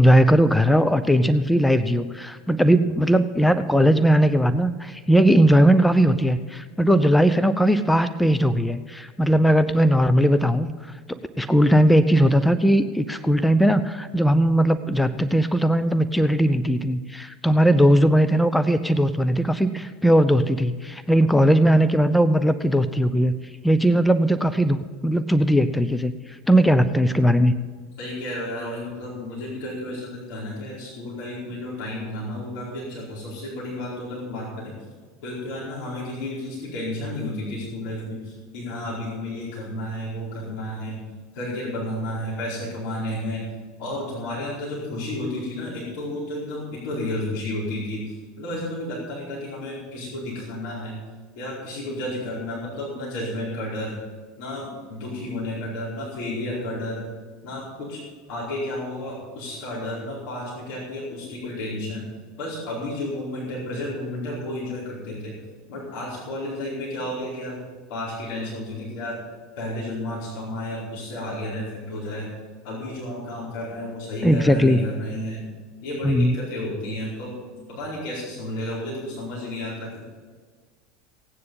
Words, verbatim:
Enjoy करो, घर आओ और tension free life Jio. But अभी मतलब यार कॉलेज में आने के बाद ना ये है कि इंजॉयमेंट काफी होती है. बट वो जो लाइफ है ना वो काफी फास्ट पेस्ड हो गई है. मतलब मैं अगर तुम्हें नॉर्मली बताऊं तो स्कूल टाइम पे एक चीज होता था कि एक स्कूल टाइम पे ना जब हम मतलब जाते थे स्कूल तो हमारे अंदर मेच्योरिटी नहीं थी इतनी. तो हमारे दोस्त जो बने थे ना वो काफी अच्छे दोस्त बने थे, काफी प्योर दोस्ती थी. लेकिन कॉलेज में आने के बाद ना वो मतलब की दोस्ती हो गई है. ये चीज मतलब मुझे काफी दु- मतलब चुभती है एक तरीके से. तुम्हें क्या लगता है इसके बारे में? सही कह रहे हो यार भाई। मतलब मुझे भी कभी कभी ऐसा लगता है ना कि स्कूल टाइम में जो टाइम था ना वो काफी अच्छा था। सबसे बड़ी बात तो अगर हम बात करें तो एक तो यार ना हमें किसी भी चीज की टेंशन नहीं होती थी स्कूल लाइफ में कि हाँ अभी हमें ये करना है वो करना है, करियर बनाना है, पैसे कमाने हैं। और हमारे अंदर जो खुशी होती थी ना, एक तो वो तो एकदम एक तो रियल खुशी होती थी। मतलब ऐसा कभी लगता नहीं था कि हमें किसी को दिखाना है या किसी को जज करना। मतलब ना जजमेंट का डर, ना दुखी होने का डर, ना फेलियर का डर, ना कुछ आगे क्या होगा उसका डर, ना पास्ट में क्या किया उसकी कोई टेंशन। बस अभी जो मोमेंट है, प्रेजेंट मोमेंट है, वो एंजॉय करते थे। बट आज कॉलेज लाइफ में क्या हो गया कि यार पास्ट की टेंशन होती थी कि यार पहले जो मार्क्स कमाए अब उससे आगे ना इफेक्ट हो जाए, अभी जो हम काम कर रहे हैं वो सही कर रहे हैं एग्जैक्टली नहीं कर रहे हैं। ये बड़ी exactly. दिक्कतें होती हैं। तो पता नहीं कैसे समझेगा, मुझे तो कुछ समझ नहीं आता है।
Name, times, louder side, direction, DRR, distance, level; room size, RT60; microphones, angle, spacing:
voice 1, 0.0-23.4 23.6-27.5 74.2-74.8 76.0-76.3, equal, 5° left, 11 dB, 0.6 m, -19 dB
voice 2, 28.0-34.7 35.2-41.0 41.3-43.4 43.8-51.0 51.4-54.0 54.4-57.1 57.4-58.0 58.3-62.0 62.4-65.3 65.7-67.6 67.9-69.2 69.6-72.3 72.6-75.4 75.8-77.4 77.7-80.2, left 1 dB, 55° left, -6 dB, 4.7 m, -32 dB
17.0 x 9.6 x 5.5 m, 1.5 s
figure-of-eight pair, 75°, 0 cm